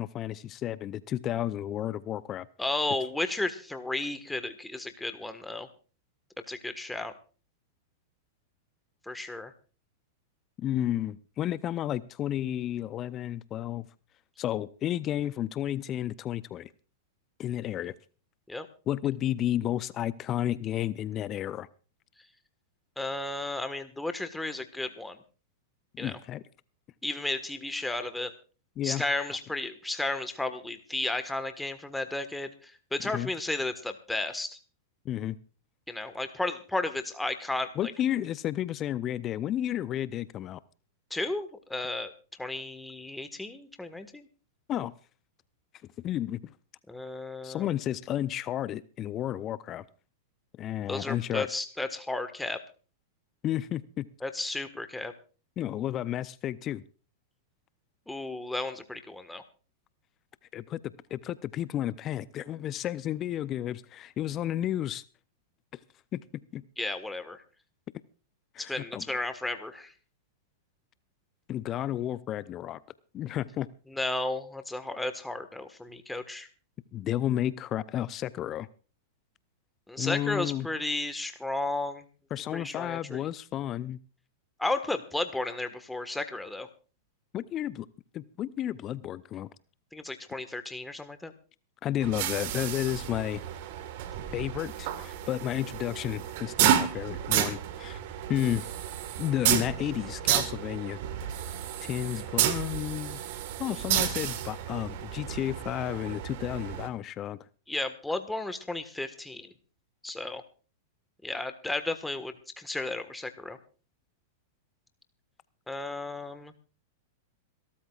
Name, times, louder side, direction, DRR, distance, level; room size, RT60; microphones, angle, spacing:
voice 1, 0.0-2.5 10.6-13.9 14.4-16.7 17.4-17.9 18.9-21.7 25.9-26.4 28.8-29.0 33.0-33.3 35.0-35.4 37.8-40.6 44.7-44.9 46.0-46.5 47.4-49.8 50.6-51.5 53.4-54.1 55.6-56.8 60.5-60.8 61.1-65.0 66.1-66.2 66.5-66.6 68.5-69.1 71.5-72.8 73.1-73.7 76.9-78.7 80.0-80.7 82.3-84.0 87.3-87.9 88.1-89.5 91.8-93.4 94.3-98.0 98.3-98.7 99.2-101.0 101.8-103.2 103.6-107.4, left 12 dB, 35° left, 18 dB, 0.6 m, -32 dB
voice 2, 2.6-5.7 6.5-7.1 9.1-9.5 18.5-18.7 23.0-25.2 26.0-26.1 27.0-28.3 28.8-34.6 35.9-37.9 41.1-42.1 42.4-44.3 46.9-47.7 50.9-52.6 54.2-55.1 58.1-59.4 66.8-67.4 68.7-69.9 73.9-76.5 79.9-82.0 82.5-83.3 84.6-86.7 89.9-91.3 107.7-109.5 110.0-110.4 111.2-113.6 115.7-116.5, left 2 dB, 5° left, 8 dB, 1.5 m, -33 dB
sound 1, 92.0-106.9, right 11 dB, 55° right, 1.7 m, -31 dB
26.5 x 13.0 x 2.4 m, 0.37 s
figure-of-eight pair, 100°, 0 cm